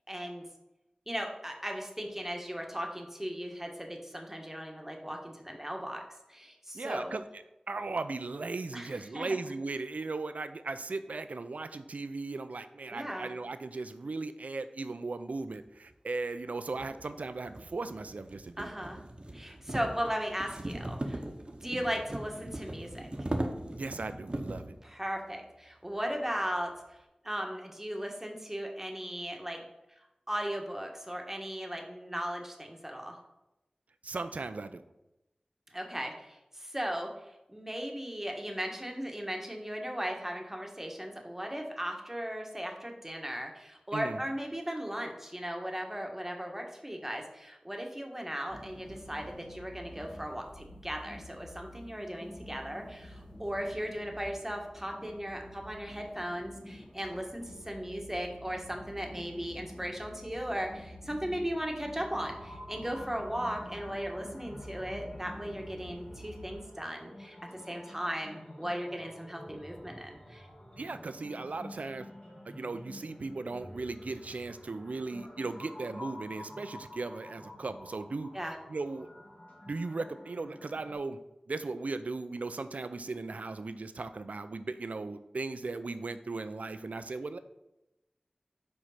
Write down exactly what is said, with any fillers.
And, you know, I I was thinking as you were talking too, you had said that sometimes you don't even, like, walk into the mailbox. Yeah, 'cause So I don't wanna be lazy, just lazy with it, you know, and I g I sit back and I'm watching T V and I'm like, "Man, I I you Yeah. know, I can just really add even more movement," and, you know, so I have sometimes I have to force myself just to do it. Uh-huh. So, well, let me ask you, do you like to listen to music? Yes, I do, I love it. Perfect. What about, um, do you listen to any, like, audiobooks or any, like, knowledge things at all? Sometimes I do. Okay. So, maybe you mentioned you mentioned you and your wife having conversations. What if after, say, after dinner or or Mhm. maybe even lunch, you know, whatever whatever works for you guys. What if you went out and you decided that you were gonna go for a walk together? So, it was something you were doing together, or if you're doing it by yourself, pop in your pop on your headphones and listen to some music or something that may be inspirational to you or something maybe you wanna catch up on and go for a walk, and while you're listening to it, that way you're getting two things done at the same time while you're getting some healthy movement in. Yeah, 'cause see, a lotta times, uh, you know, you see people don't really get a chance to really, you know, get that movement in, especially together as a couple. So do Yeah. you know, do you recom you know, 'cause I know that's what we'll do. You know, sometimes we sit in the house and we just talking about we b you know, things that we went through in life, and I said, "Well, le"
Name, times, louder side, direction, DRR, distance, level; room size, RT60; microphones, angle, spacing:
voice 1, 0.1-0.4 1.1-6.0 6.3-7.1 8.7-9.3 12.9-13.3 18.6-19.0 19.3-21.2 21.6-23.3 24.8-27.0 27.2-29.6 30.3-33.2 35.7-37.1 37.5-70.5 78.3-78.5, equal, 15° right, 2 dB, 1.3 m, -37 dB
voice 2, 6.7-7.2 7.7-18.7 23.7-24.6 34.0-34.8 43.9-44.2 70.8-72.1 72.4-79.1 79.7-81.2 81.5-87.4, right 3 dB, 90° right, 11 dB, 0.4 m, -37 dB
sound 1, 15.9-16.0 16.7-24.7, right 1 dB, 45° right, 0.9 m, -39 dB
sound 2, 48.5-66.5, equal, 35° left, 2.1 m, -49 dB
sound 3, 62.1-80.9, left 1 dB, 65° left, 2.4 m, -50 dB
5.1 x 4.6 x 5.6 m, 0.91 s
wide cardioid pair, 40°, 2 cm